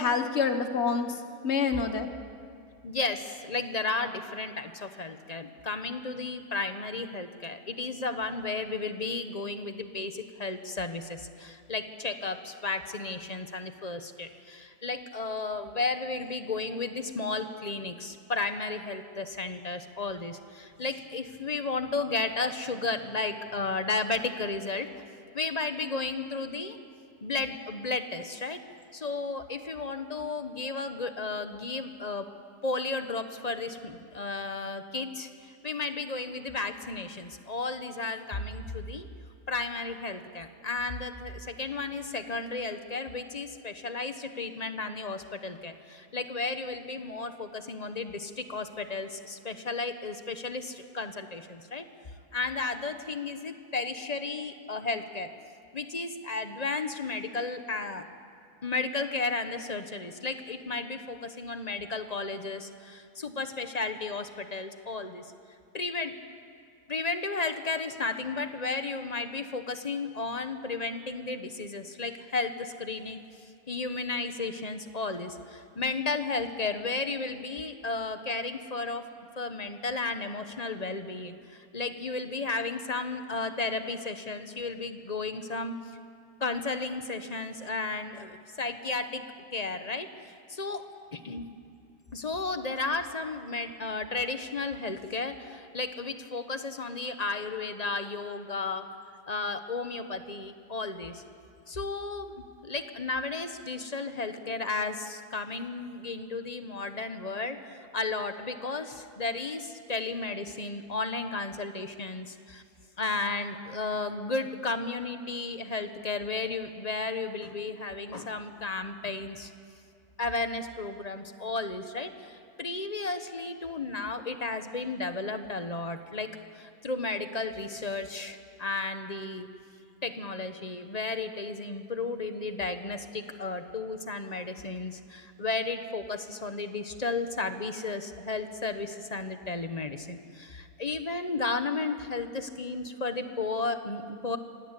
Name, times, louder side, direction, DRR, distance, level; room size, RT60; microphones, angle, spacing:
voice 1, 0.0-2.1, left 5 dB, 45° left, 8 dB, 1.5 m, -27 dB
voice 2, 2.8-24.9 25.3-26.8 27.2-28.6 28.9-32.3 32.6-39.1 39.5-51.9 52.3-55.3 55.7-58.0 58.6-65.2 65.7-66.2 66.9-73.2 73.7-79.0 79.4-85.8 86.4-89.2 89.5-90.8 91.1-91.5 92.1-98.9 99.3-101.2 101.7-112.6 113.0-119.5 120.2-126.3 126.6-129.5 130.0-144.4, left 3 dB, 30° left, 9 dB, 1.0 m, -33 dB
25.5 x 17.5 x 8.3 m, 2.3 s
omnidirectional pair, 1.7 m